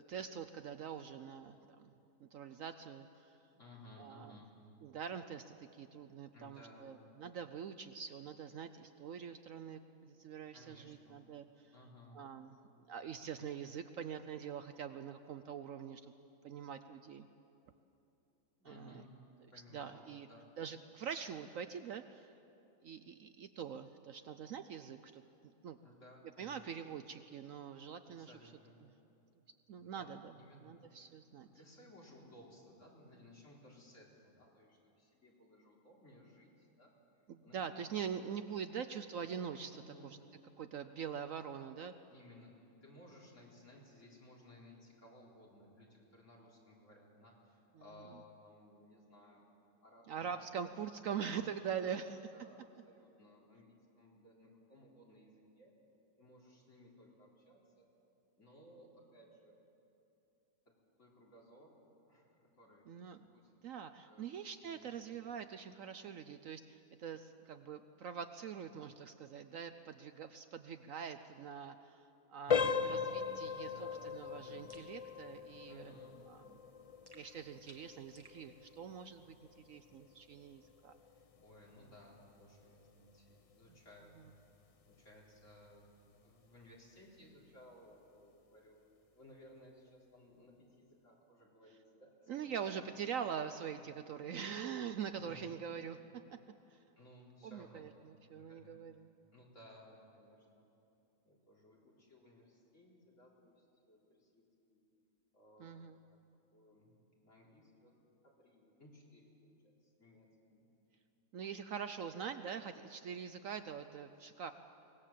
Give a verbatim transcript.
Тесты, вот когда, да, уже на там натурализацию, Мгм, а, мгм. недаром тесты такие трудные, потому что Да. надо выучить всё, надо знать историю страны, где собираешься жить, Конечно. надо, Мгм. ам, а, естественно, язык, понятное дело, хотя бы на каком-то уровне, чтоб понимать людей. Э, Мгм. то есть, да, Понимаю, и да. даже к врачу вот пойти, да, и и и то, это ж надо знать язык, чтоб, н ну, Да, я понимаю, конечно. переводчики, но желательно, чтоб Абсолютно. всё-таки, то есть, ну, надо, Да, да, именно. надо всё Для знать. своего же удобства, да, н начнем даже с этого, да, то есть, чтобы себе было же удобнее жить, да. Да, то есть не Начнем не будет, да, чувства одиночества такого, Мгм. что ты какой-то белая ворона, да? Именно. Ты можешь найти, знаете, здесь можно и найти кого угодно. Люди, которые на русском говорят, на, Мгм. ам, не знаю, арабском, Арабском, курдском и так далее. да-да-да, абсолютно, английском, да на каком угодно языке. Ты можешь с ними только общаться, но опять же это твой кругозор, который Ну будет, да, но э, я считаю, это сильнее. развивает очень хорошо людей. То есть это с как бы провоцирует, можно так сказать, да, подвига сподвигает на, ам, развитие собственного же интеллекта. И, Мгм. ам, я считаю, это интересно. Языки что может быть интереснее изучения языка? Ой, ну да, тоже вот видите, изучаю. Мгм. Получается, в университете изучал, вот говорю. Вы, наверное, сейчас там на пяти языках уже говорите, да, Ну, я уже самостоятельно? потеряла свои те, которые на которых я не Мгм. говорю. Ну, всё Помню, равно, конечно, ещё, но не наверно. говорю. Ну да, конечно. Я тоже у учил в университете, да, то есть, э, персидский, а, Мгм. как бы на английский вот пока три, ну, четыре получается, с немецким. Ну, если хорошо знать, да, хотя четыре языка- это это шика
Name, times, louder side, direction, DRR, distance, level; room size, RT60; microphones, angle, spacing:
voice 1, 0.0-1.9 2.2-3.4 4.0-4.3 4.8-11.7 12.1-12.6 12.9-16.0 16.4-17.3 18.6-19.0 19.7-20.3 20.6-22.3 22.8-25.2 25.6-25.8 26.4-28.3 29.7-30.3 30.6-31.5 37.3-40.2 40.6-41.9 50.1-52.2 62.9-63.3 63.6-72.0 72.3-75.9 76.3-76.4 77.1-79.4 79.7-80.9 92.3-96.2 96.7-96.8 97.4-97.9 98.3-99.1 105.6-106.0 111.3-114.5, right 7 dB, 65° right, 9 dB, 0.9 m, -44 dB
voice 2, 3.5-4.5 6.3-7.0 10.5-11.2 11.7-12.2 18.6-19.1 19.5-20.5 25.8-26.6 28.2-28.8 29.7-37.0 37.4-38.2 38.7-38.8 39.7-40.2 42.1-42.5 42.8-49.5 49.8-50.3 50.7-50.9 51.5-55.7 56.2-57.9 58.4-59.6 61.0-61.8 62.1-62.9 63.3-63.5 63.8-64.3 64.6-64.9 73.5-74.8 75.7-76.1 81.1-84.2 84.9-88.8 89.1-92.5 92.8-92.9 95.1-95.4 97.0-97.9 98.3-98.8 99.3-100.6 101.2-104.4 104.7-104.8 105.3-105.8 106.5-106.9 107.2-107.9 108.4-109.5 109.8-110.6, left 1 dB, 50° left, -4 dB, 4.4 m, -60 dB
sound 1, 72.5-83.2 83.5-83.7 84.3-84.4 84.9-85.1, left 6 dB, 65° left, 0.3 m, -40 dB
sound 2, 74.7-74.9 77.0-78.4, right 1 dB, 15° right, 1.5 m, -61 dB
24.0 x 19.0 x 7.5 m, 2.8 s
omnidirectional pair, 1.7 m